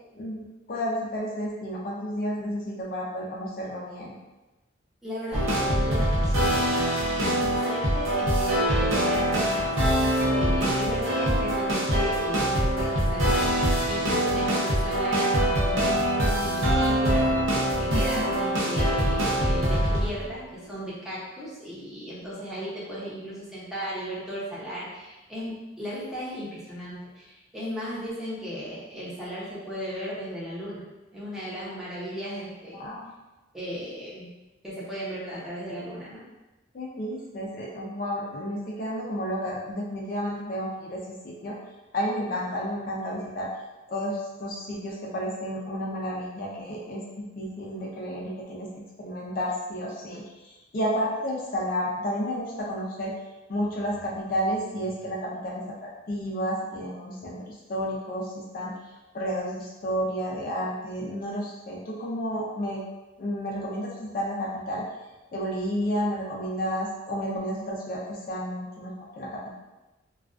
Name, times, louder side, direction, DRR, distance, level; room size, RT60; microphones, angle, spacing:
voice 1, 0.1-4.1 17.9-18.3 32.8-33.1 36.7-41.6 41.9-43.5 43.9-53.1 53.5-58.8 59.1-62.8 63.2-64.9 65.3-69.5, equal, 45° left, -4 dB, 0.4 m, -31 dB
voice 2, 5.0-6.8 7.2-10.0 10.3-17.3 17.8-30.8 31.1-32.9 33.5-34.3 34.6-36.2, equal, ahead, -9 dB, 0.7 m, -36 dB
sound 1, 5.3-20.3, right 1 dB, 85° right, 0.7 m, -24 dB
2.3 x 2.3 x 2.4 m, 1.1 s
head